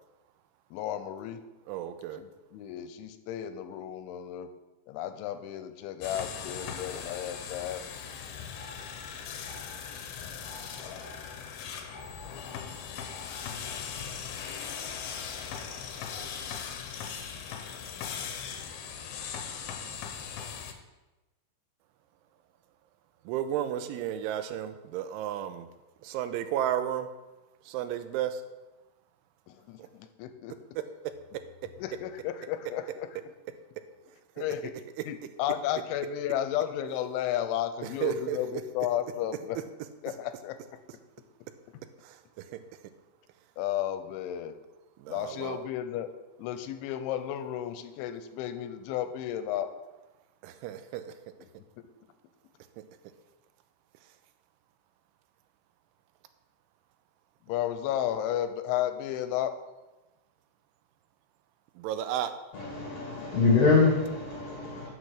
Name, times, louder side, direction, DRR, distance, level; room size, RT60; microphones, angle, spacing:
voice 1, 0.7-1.4 2.2-4.5 4.9-7.8 29.5-30.6 31.8-33.2 34.4-34.7 35.1-39.6 40.0-40.6 43.6-44.5 45.1-46.1 46.4-49.7 51.8-51.9 57.5-59.6, left 11 dB, 90° left, 10 dB, 3.1 m, -33 dB
voice 2, 1.7-2.2 23.3-25.7 26.0-27.1 27.7-28.4 34.4-34.5 38.0-38.6 42.0-42.2 42.5-42.6 45.0-45.6 50.4-51.1 52.8-52.9 61.8-62.3, right 10 dB, 90° right, 10 dB, 3.1 m, -33 dB
sound 1, 6.0-20.7, left 7 dB, 75° left, 2.5 m, -39 dB
voice 3, 62.5-64.9, left 4 dB, 55° left, -3 dB, 1.9 m, -24 dB
10.5 x 6.2 x 6.4 m, 1.1 s
omnidirectional pair, 5.3 m